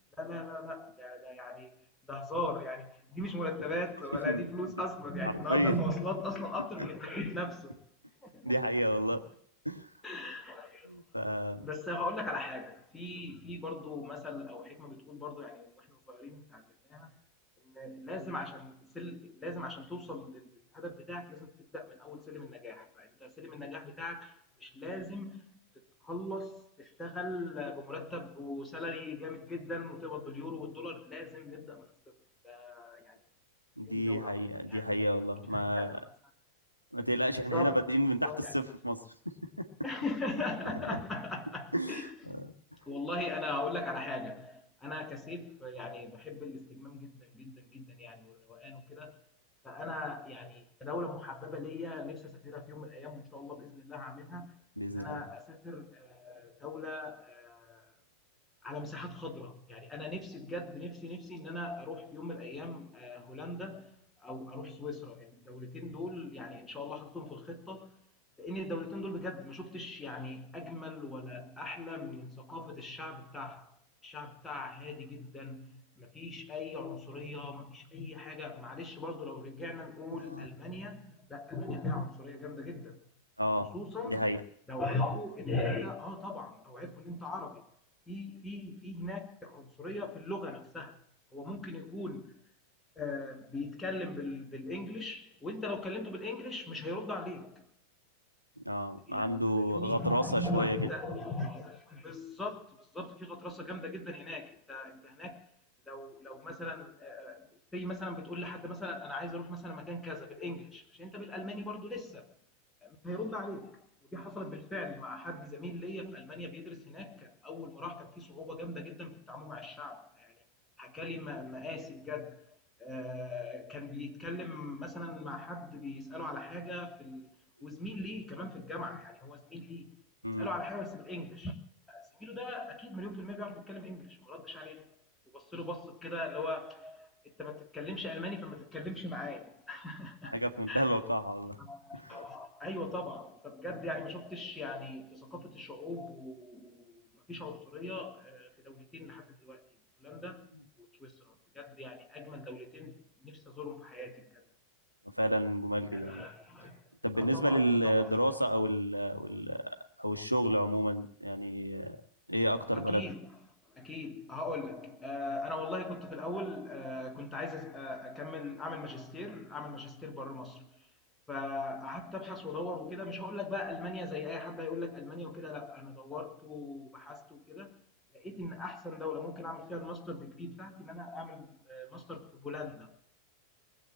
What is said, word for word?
لا لا لا لا ده ده يعني ده هزار يعني. دي مش مرتبات ولا دي فلوس اصلا يعني. النهارده المواصلات اصلا اكتر من التكليف نفسه. دي حقيقة والله. ف... بس هقول لك على حاجه، في في برضه مثل او حكمه بتقول برضه يعني واحنا صغيرين اتعلمناها، ان لازم عشان سل... لازم عشان توصل للهدف بتاعك لازم تبدا من اول سلم النجاح. فانت سلم النجاح بتاعك مش لازم تتخلص تشتغل بمرتب وسالري جامد جدا وتقبض باليورو والدولار، لازم نبدا من الصفر. ده يعني دي حقيقة دي حقيقة والله. ما ما تقلقش، احنا هنا بادئين من تحت الصفر في مصر. والله انا هقول لك على حاجه، انا كسيف يعني بحب الاستجمام جدا جدا جدا يعني والروقان وكده. فانا يعني دوله محببه ليا نفسي اسافرها في يوم من الايام، وان شاء الله باذن الله هعملها، ان انا اسافر دوله على مساحات خضراء. يعني انا نفسي بجد نفسي نفسي ان انا اروح في يوم من الايام هولندا او اروح سويسرا. الدولتين دول يعني ان شاء الله حاططهم في الخطه، لان الدولتين دول بجد ما شفتش يعني اجمل ولا احلى من ثقافه الشعب بتاعها. الشعب بتاعها هادي جدا، مفيش اي عنصريه، مفيش اي حاجه. معلش برضو لو رجعنا نقول المانيا، لا المانيا فيها عنصريه جامده جدا، خصوصا لو عرفوا ان انت اه طبعا لو عرفوا ان انت عربي. في في في هناك عنصريه في اللغه نفسها. هو ممكن يكون آه بيتكلم بالانجلش، وانت لو كلمته بالانجلش مش هيرد عليك. اه عنده غطرسه شويه كده. بالظبط بالظبط، في غطرسه جامده جدا هناك. انت انت هناك لو لو مثلا زي مثلا بتقول لحد مثلا انا عايز اروح مثلا مكان كذا بالانجلش، عشان انت بالالماني برضو لسه مش هيرد عليك. ودي حصلت بالفعل مع حد زميل ليا في المانيا بيدرس هناك. اول ما راح كان في صعوبه جامده جدا في التعامل مع الشعب، يعني حكى لي مقاسي بجد. آه كان بيتكلم مثلا مع حد بيساله على حاجه في ال... وزميل ليه كمان في الجامعه، يعني هو زميل ليه بيساله على حاجه بس بالانجلش. زميله ده اكيد مليون في الميه بيعرف يتكلم انجلش، ما ردش عليه وبص له بصه كده اللي هو انت ما بتتكلمش الماني فما تتكلمش معايا. حاجه في منتهى الوقاحه. ايوه طبعا. فبجد يعني ما شفتش يعني في ثقافه الشعوب ومفيش عنصريه في دولتين لحد دلوقتي، هولندا وسويسرا. بجد يعني اجمل دولتين نفسي ازورهم في حياتي بجد. فعلا مميز. طب بالنسبه للدراسه او ال او الشغل عموما، يعني ايه اكتر؟ اكيد اكيد هقول لك. آه انا والله كنت في الاول آه كنت عايز اكمل اعمل ماجستير اعمل ماجستير بره مصر. فقعدت ابحث وادور وكده. مش هقول لك بقى المانيا زي اي حد هيقول لك المانيا وكده، لا انا دورت وبحثت وكده، لقيت ان احسن دوله ممكن اعمل فيها الماستر ديجري بتاعتي ان انا اعمل ماستر في بولندا.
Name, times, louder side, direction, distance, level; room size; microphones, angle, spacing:
voice 1, 0.2-1.7 2.1-7.8 8.2-8.5 10.0-10.9 11.6-17.1 17.6-25.4 26.0-32.1 32.4-33.2 33.9-34.9 35.5-36.0 37.5-37.9 38.2-38.6 39.8-42.1 42.9-49.1 49.6-54.5 54.9-57.9 58.6-63.9 64.2-68.0 68.4-73.7 74.0-83.0 83.7-84.3 84.7-87.7 88.1-91.0 91.3-92.3 93.0-97.7 99.1-105.4 105.9-112.3 112.8-113.8 114.1-120.3 120.8-122.5 122.8-127.3 127.6-129.9 130.4-131.5 131.9-134.9 135.3-137.1 137.4-140.4 140.7-140.9 141.6-149.6 150.0-150.5 150.8-153.0 153.2-154.4 155.9-156.8 157.2-158.1 162.7-163.3 163.7-170.7 171.3-177.8 178.1-183.0, left 2 dB, 10° left, 2.9 m, -40 dB
voice 2, 8.4-9.2 9.6-9.9 10.8-11.7 33.8-36.0 36.9-39.0 39.2-39.7 40.9-41.0 41.7-42.5 54.8-55.2 80.1-80.5 83.4-83.7 84.0-84.4 98.6-100.8 130.2-130.5 140.2-141.6 141.9-142.2 155.2-156.2 157.0-162.0 162.3-163.0, equal, 90° left, 1.3 m, -31 dB
20.5 x 7.9 x 8.9 m
figure-of-eight pair, 90°, 0 cm